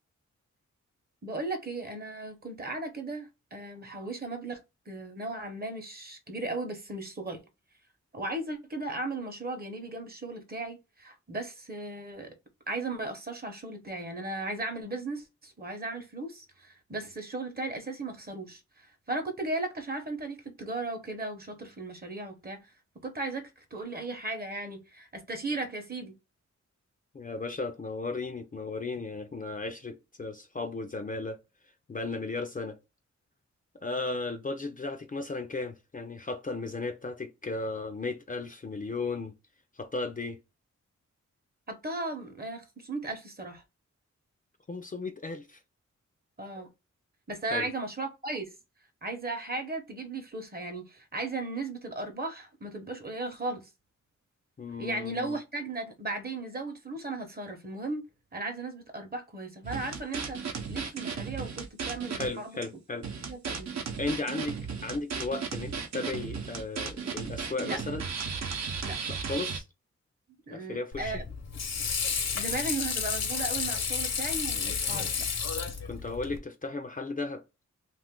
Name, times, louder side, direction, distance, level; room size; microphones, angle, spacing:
voice 1, 1.2-4.6 4.9-7.4 8.1-12.3 12.7-22.7 23.0-26.1 41.7-43.6 46.4-46.7 47.3-48.5 49.0-53.7 54.8-58.0 58.3-62.6 63.3-63.7 67.6-67.8 68.8-69.0 70.5-71.3 72.3-75.3, right 2 dB, 35° right, 0.8 m, -36 dB
voice 2, 27.1-31.4 31.9-32.8 33.8-39.3 39.8-40.4 44.7-45.6 47.5-47.7 54.6-55.4 62.1-63.0 64.0-64.5 64.8-68.0 69.1-69.6 70.5-71.2 75.9-77.4, left 3 dB, 30° left, 0.4 m, -35 dB
sound 1, 59.6-62.3 62.6-62.7 63.0-69.6, right 6 dB, 65° right, 0.7 m, -35 dB
Water / Sink (filling or washing), 70.9-76.4, left 6 dB, 60° left, 0.7 m, -31 dB
2.5 x 2.5 x 3.6 m
wide cardioid pair, 105°, 29 cm